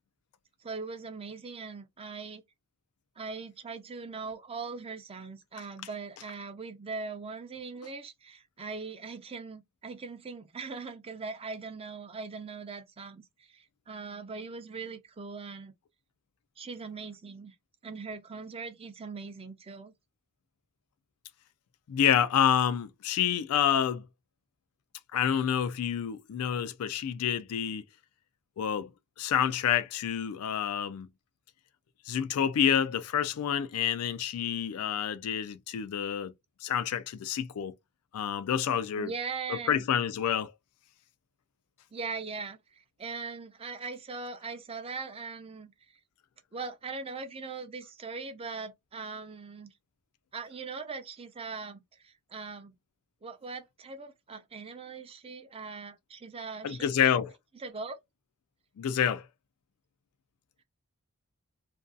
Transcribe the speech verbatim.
So it was amazing, and I I try to know all her songs, uh, but uh, with the ones in English, I I can I can sing because I, I don't know I don't know that songs. Uh, but it was really cool, and she's amazing, and her concert is amazing too. Yeah, um, she. Uh, I don't know if you noticed, but she did the well soundtrack to um, Zootopia, the first one, and then she uh, did it to the soundtrack to the sequel. Um, those songs are, are pretty Yes, fun as well. yeah, yeah. And I, I saw I saw that, and well, I don't know if you know this story, but um, uh, you know that she's a um, what what type of uh, animal is she? Uh, she's a sheep. Gazelle, She's a goat. Gazelle.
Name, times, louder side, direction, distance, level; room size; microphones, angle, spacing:
voice 1, 0.6-2.4 3.2-15.7 16.6-17.5 17.8-19.9 39.0-39.8 41.9-46.0 46.5-49.7 50.3-52.7 53.2-57.1 57.5-58.0, right 4 dB, 25° right, 0.5 m, -40 dB
voice 2, 21.9-24.0 25.1-27.8 28.6-28.9 29.2-31.1 32.1-36.3 36.6-37.7 38.1-39.1 39.7-40.5 56.6-57.3 58.8-59.2, left 8 dB, 75° left, 0.3 m, -28 dB
2.6 x 2.3 x 2.3 m
head